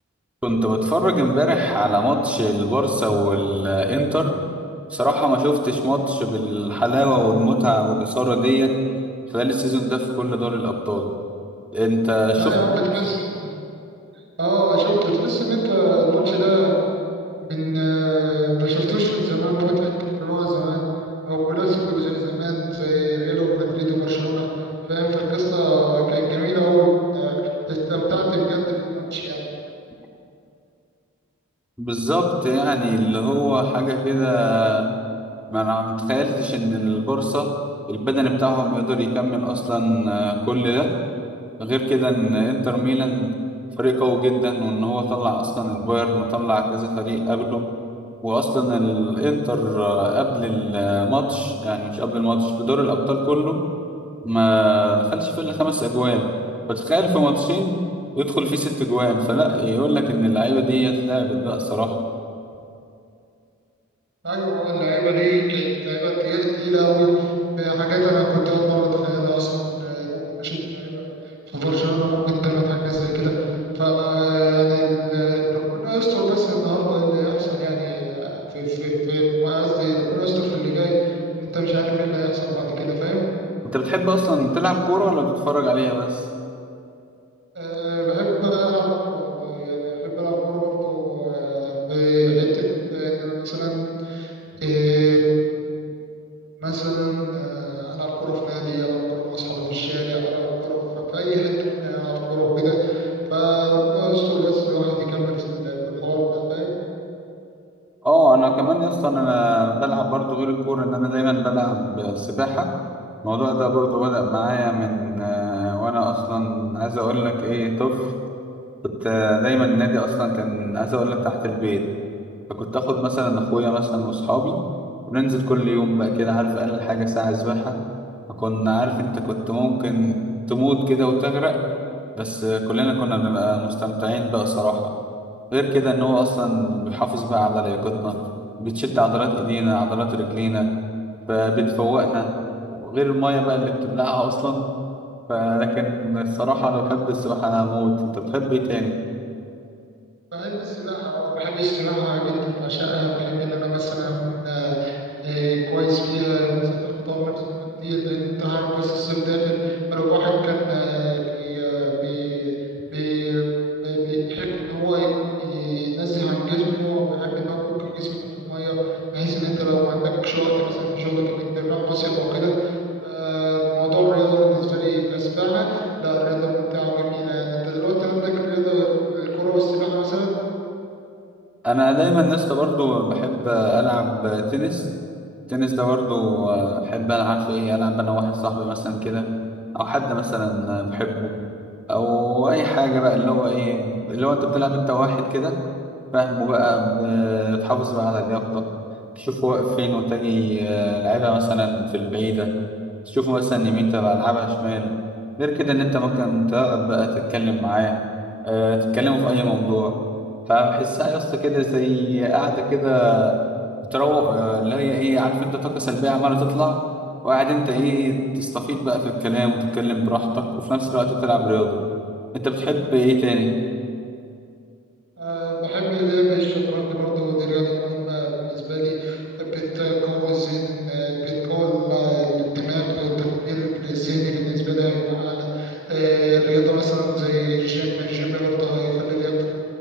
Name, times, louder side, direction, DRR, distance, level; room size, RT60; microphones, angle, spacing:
voice 1, 0.4-4.3 4.9-8.7 9.3-11.1 11.7-12.9 31.8-34.9 35.5-37.5 37.9-40.9 41.6-43.3 43.8-47.6 48.2-53.6 54.2-56.3 56.7-57.8 58.1-62.0 83.6-86.2 108.0-112.7 113.2-118.1 118.8-121.9 122.5-124.6 125.1-127.8 128.3-130.2 130.5-131.6 132.1-134.9 135.5-138.2 138.6-140.7 141.3-142.3 142.7-144.6 145.3-149.0 181.6-184.8 185.5-189.3 189.7-191.3 191.9-195.6 196.1-198.6 199.2-202.5 203.1-204.9 205.4-208.0 208.4-209.9 210.5-213.4 213.9-216.8 217.2-221.8 222.3-223.6, equal, 5° right, 0 dB, 3.2 m, -21 dB
voice 2, 12.4-13.5 14.4-16.7 17.5-19.9 20.2-20.8 21.3-27.4 27.7-29.4 64.2-71.1 71.5-83.2 87.5-92.6 92.9-94.3 94.6-95.2 96.6-106.7 150.3-155.0 155.2-162.5 162.9-163.4 163.8-165.1 165.4-180.4 225.2-233.1 233.4-239.4, right 2 dB, 55° right, 0 dB, 7.9 m, -22 dB
26.5 x 25.5 x 8.7 m, 2.5 s
head